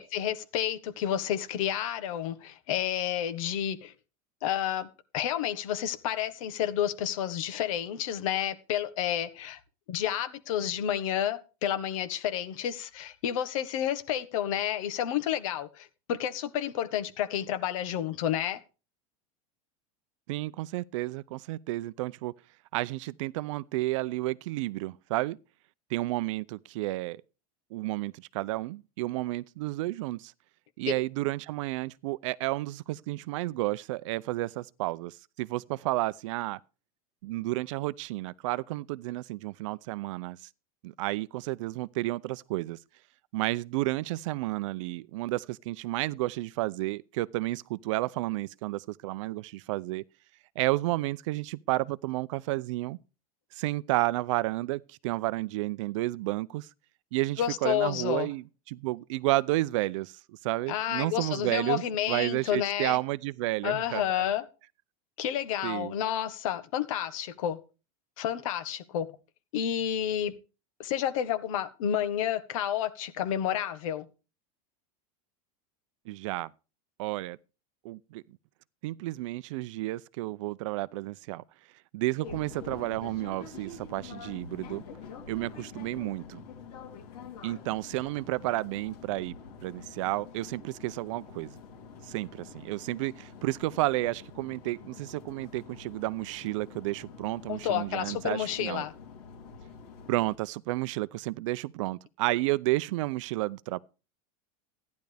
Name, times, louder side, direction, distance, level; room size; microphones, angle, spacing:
voice 1, 0.1-3.9 4.4-4.9 5.1-9.6 9.9-18.6 57.4-58.3 60.7-63.0 63.6-64.4 65.2-67.6 68.2-69.1 69.5-70.3 70.8-74.0 97.5-98.9, left 10 dB, 65° left, 1.5 m, -30 dB
voice 2, 20.3-22.3 22.7-25.4 25.9-27.2 27.7-30.3 30.8-36.6 37.2-40.5 40.8-42.8 43.3-50.0 50.6-53.0 53.5-56.7 57.1-61.8 62.1-64.0 65.6-65.9 76.1-76.5 77.0-77.4 77.8-78.2 78.8-81.4 81.9-84.8 85.3-86.4 87.4-89.3 89.6-91.5 92.0-98.8 100.1-103.8, right 18 dB, 55° right, 0.5 m, -31 dB
sound 1, 82.2-100.4, left 5 dB, 85° left, 3.3 m, -46 dB
14.5 x 10.5 x 3.4 m
supercardioid pair, 175°, 19 cm